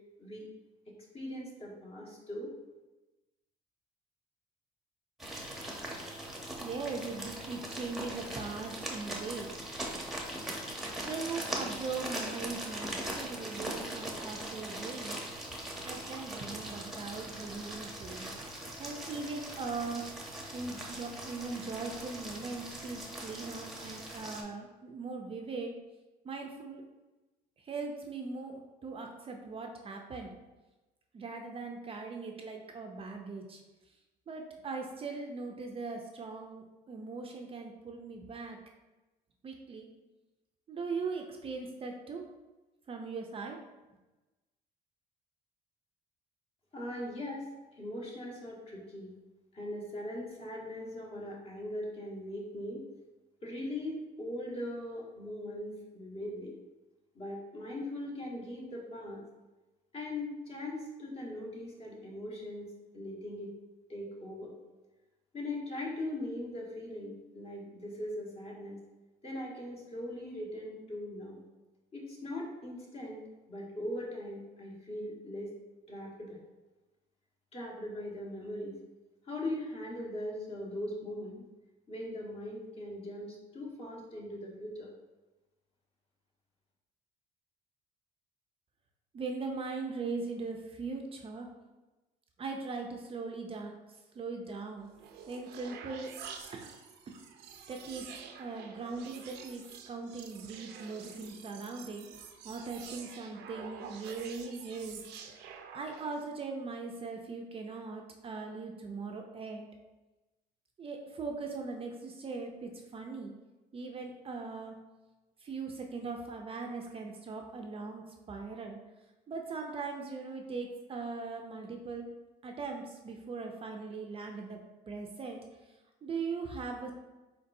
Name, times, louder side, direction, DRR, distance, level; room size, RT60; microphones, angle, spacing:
voice 1, 0.9-2.5 46.7-47.5 47.7-49.1 49.5-52.9 53.4-56.5 57.1-59.2 59.9-63.5 63.9-64.5 65.3-68.8 69.2-71.4 71.9-73.2 73.5-75.5 75.9-76.4 77.5-78.7 79.2-81.4 81.9-84.9, left 1 dB, 35° left, -4 dB, 1.3 m, -40 dB
sound 1, 5.2-24.4, right 1 dB, ahead, 0.8 m, -41 dB
voice 2, 6.6-9.5 11.0-15.2 15.5-15.6 15.8-18.4 18.8-20.0 20.5-25.7 26.2-26.8 27.6-30.3 31.1-33.6 34.3-38.6 39.4-39.9 40.7-42.2 42.9-43.6 89.1-91.5 92.4-94.9 95.3-96.1 96.5-96.7 97.1-97.2 97.7-98.1 98.4-105.0 105.7-109.7 110.8-113.3 113.7-114.7 115.4-118.8 119.3-122.1 122.4-124.6 124.9-125.4 126.0-126.9, right 4 dB, 35° right, 2 dB, 0.5 m, -40 dB
sound 2, 94.8-106.3, right 7 dB, 80° right, 0.5 m, -48 dB
4.4 x 4.0 x 2.6 m, 1.1 s
cardioid pair, 110°, 17 cm